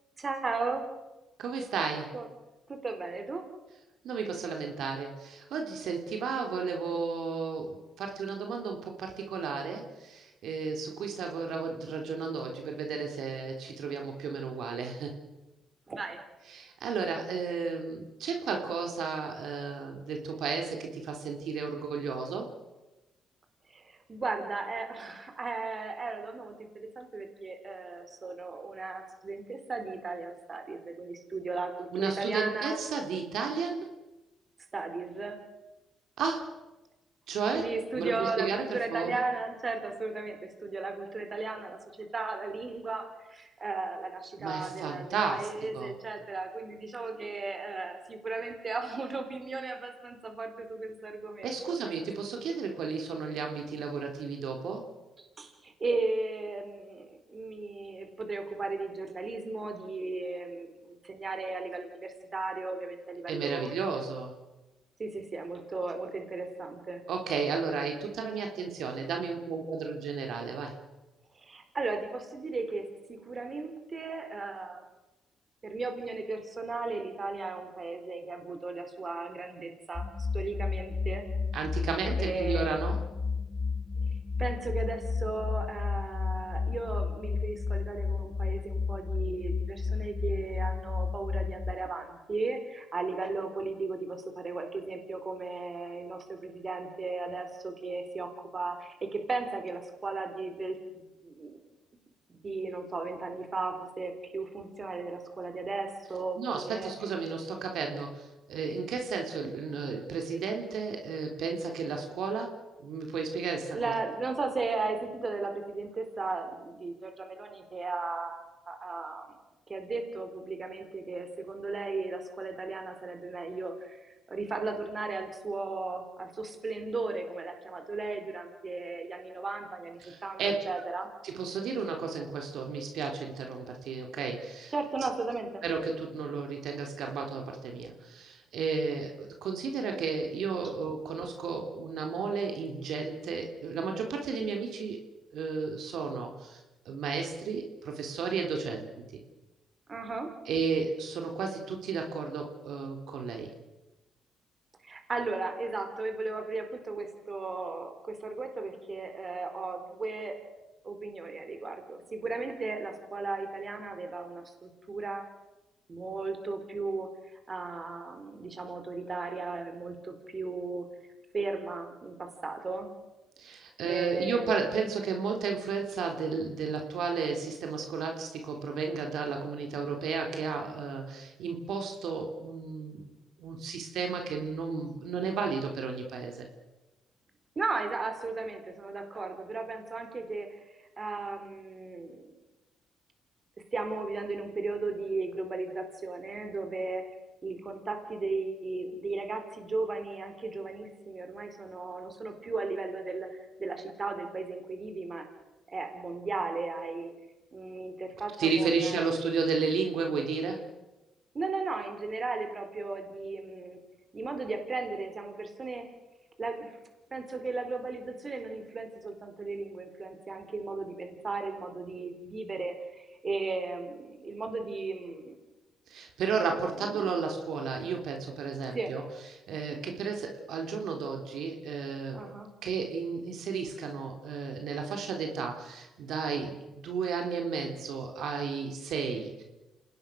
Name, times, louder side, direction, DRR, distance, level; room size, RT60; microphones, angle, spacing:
voice 1, 0.2-0.8 2.1-2.3 2.7-3.5 15.9-16.2 23.7-32.8 34.7-35.4 37.5-51.5 55.2-63.7 65.0-67.0 71.3-74.8 75.6-80.1 80.3-81.2 82.2-82.7 84.4-101.6 102.3-106.9 113.7-119.3 119.7-131.1 134.7-135.6 140.6-140.7 149.9-150.4 154.8-160.4 160.8-165.2 165.9-170.9 171.3-172.9 173.8-174.5 187.6-190.6 191.0-192.3 193.7-197.1 197.4-205.3 205.7-207.1 207.5-209.0 211.3-213.8 214.1-215.9 216.4-216.8 217.1-225.4 226.8-227.1 228.7-229.0 232.1-232.5, right 3 dB, 35° right, 6 dB, 4.3 m, -36 dB
voice 2, 1.4-2.1 4.0-15.2 16.5-22.5 31.9-33.9 36.2-36.4 37.3-37.6 38.0-38.6 38.9-39.2 44.4-45.5 45.7-45.9 51.4-54.9 63.3-64.3 67.1-70.7 81.5-83.0 106.4-113.9 130.0-130.6 131.2-134.7 135.6-145.0 145.3-146.6 146.9-148.9 150.5-153.5 173.4-183.1 183.4-186.5 208.4-210.7 225.9-229.0 229.5-232.2 232.6-239.4, right 5 dB, 75° right, 3 dB, 3.8 m, -33 dB
sound 1, 80.0-91.7, left 4 dB, 30° left, 1.7 m, -32 dB
28.0 x 19.5 x 6.6 m, 1.0 s
cardioid pair, 90°, 0 cm